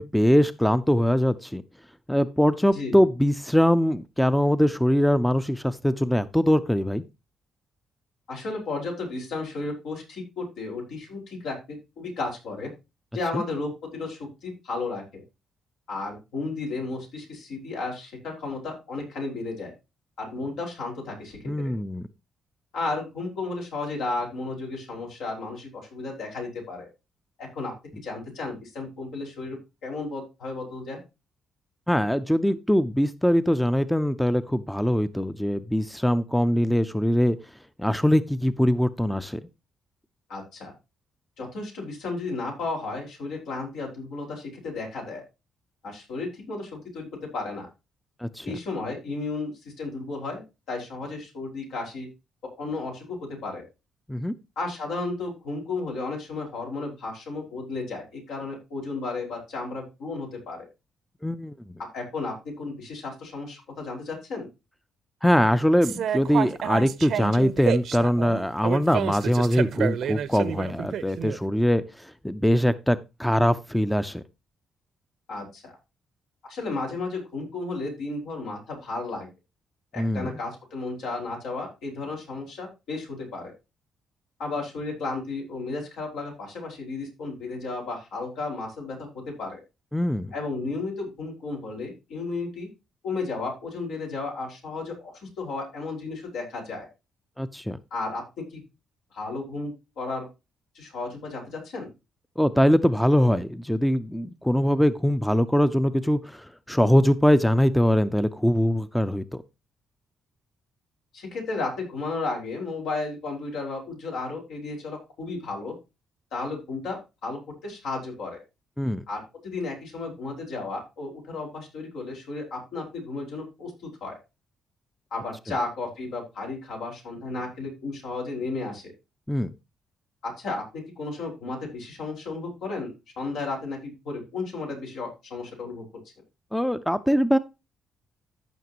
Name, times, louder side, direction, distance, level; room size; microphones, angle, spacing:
voice 1, 0.0-1.6 2.1-7.0 13.3-13.4 21.5-22.1 31.9-37.4 37.8-39.4 48.2-48.5 54.1-54.3 61.2-61.5 65.2-74.2 80.0-80.3 89.9-90.3 97.4-97.8 102.4-109.4 118.8-119.0 129.3-129.5 136.5-137.4, equal, 5° left, 0.6 m, -22 dB
voice 2, 8.3-12.7 13.1-15.2 15.9-19.7 20.2-21.7 22.7-26.9 27.4-29.6 29.8-31.0 40.3-40.7 41.4-45.2 45.8-47.1 47.3-47.7 48.5-50.4 50.7-52.1 52.6-53.6 54.6-60.7 61.9-64.5 75.3-75.7 76.5-79.3 79.9-83.5 84.4-89.1 89.4-89.6 90.3-92.7 93.0-96.9 97.9-98.2 98.5-98.6 99.1-100.3 100.7-101.9 111.1-115.7 116.3-118.4 119.1-124.2 125.1-128.9 130.2-132.9 133.2-135.8, left 3 dB, 80° left, 5.2 m, -33 dB
sound 1, 65.8-71.4, right 9 dB, 70° right, 0.7 m, -29 dB
14.5 x 5.9 x 2.9 m
cardioid pair, 90°, 0 cm